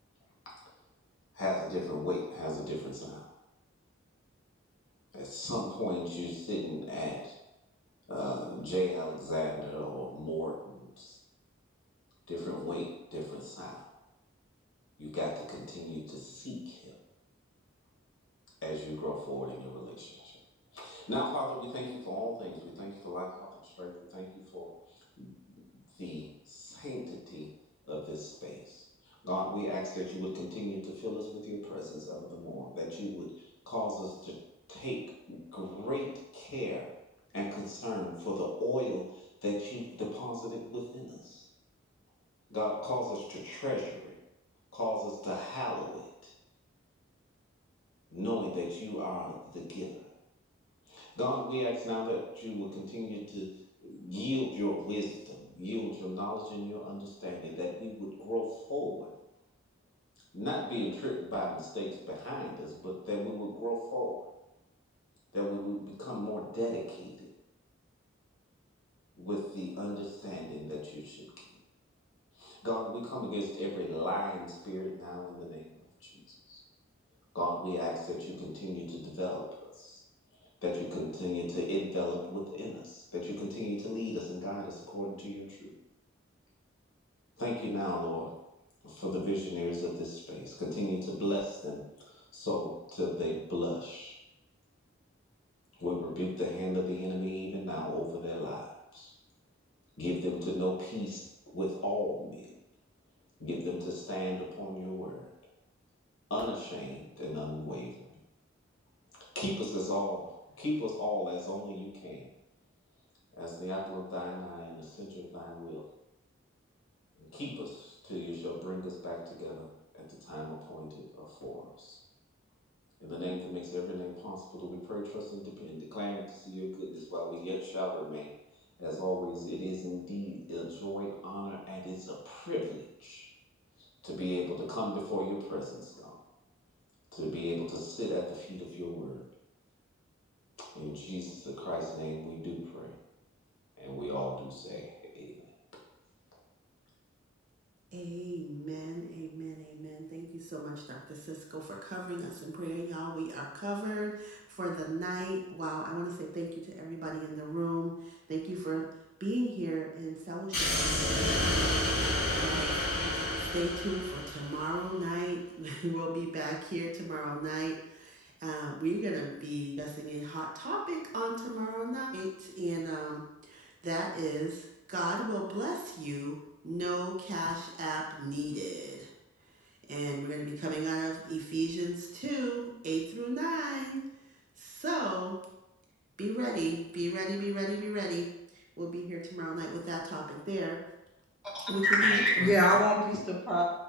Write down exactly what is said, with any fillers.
has a different weight, has a different sound. At some point you're sitting at uh, J. Alexander or Morton's. Different weight, different sound. You got to continue to seek him as you grow forward in your relationship. Now, Father, we thank you for all things. We thank you for life, health, and strength. We thank you for the sanctity of this space. God, we ask that you would continue to fill us with your presence ever the more, that you would cause us to take great care and concern for the oil that you've deposited within us. God, cause us to treasure it, cause us to hallow it, knowing that you are the giver. God, we ask now that you will continue to yield your wisdom, yield your knowledge and your understanding, that we would grow forward, not being tricked by mistakes behind us, but that we would grow forward, that we would become more dedicated with the understanding that you should keep. God, we come against every lying spirit now in the name of Jesus. God, we ask that you continue to develop us, that you continue to envelop within us, that you continue to lead us and guide us according to your truth. Thank you now, Lord, for the visionaries of this space. Continue to bless them so till they blush. We rebuke the hand of the enemy even now over their lives. Give them to know peace with all men. Give them to stand upon your word, unashamed and unwavering. Keep us as all, keep us all as only you can, as the apple of thine eye and the center of thine will. And keep us till you shall bring us back together at the time appointed for us. In the name that makes every name possible, we pray, trust, and depend, declaring to see your goodness while we yet shall remain. As always, it is indeed a joy, honor, and it's a privilege to be able to come before your presence, God, to be able to sit at the feet of your word. In Jesus the Christ's name we do pray, and we all do say amen. Amen, amen, amen. Thank you so much, Doctor Cisco, for covering us in prayer. Y'all, we are covered for the night. Wow, I want to say thank you to everybody in the room. Thank you for being here in fellowship. Stay tuned for tomorrow night. We'll be back here tomorrow night. Uh, we're going to be discussing a hot topic on tomorrow night, and um, that is God will bless you, no cash app needed. And we're going to be coming out of Ephesians two, eight through nine. So be ready, be ready, be ready, be ready. We'll be here tomorrow night with that topic there. Which yeah, I won't be surprised.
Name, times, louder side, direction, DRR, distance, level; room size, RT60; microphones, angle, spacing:
voice 1, 1.3-3.2 5.1-7.3 8.1-11.2 12.3-13.9 15.0-16.9 18.6-20.3 20.7-24.3 24.5-24.7 25.2-25.3 26.0-27.5 27.9-34.3 34.7-36.9 37.3-41.5 42.5-44.1 44.7-46.3 48.1-50.1 50.9-53.5 53.9-59.1 60.3-64.2 65.3-67.3 69.2-71.2 72.4-76.1 76.5-76.6 77.3-79.5 79.8-80.0 80.6-85.7 87.4-88.3 88.8-94.2 95.8-99.1 100.0-101.3 101.5-102.5 103.4-105.3 106.3-108.1 109.1-112.3 113.4-115.8 117.2-119.7 120.2-122.0 123.0-128.3 128.8-133.3 134.0-136.2 137.1-139.2 140.6-143.0 143.8-145.3, left 1 dB, 85° left, -4 dB, 1.2 m, -36 dB
voice 2, 147.9-158.9 159.2-161.8 162.1-176.4 176.6-179.1 179.9-184.0 184.6-185.4 186.2-188.3 188.5-190.8 191.7-192.8, right 1 dB, 40° right, 0 dB, 0.5 m, -36 dB
sound 1, 160.5-164.9, left 1 dB, 50° left, 1.3 m, -30 dB
voice 3, 191.4-193.6, equal, 5° right, -7 dB, 0.9 m, -26 dB
4.9 x 2.3 x 2.6 m, 0.93 s
head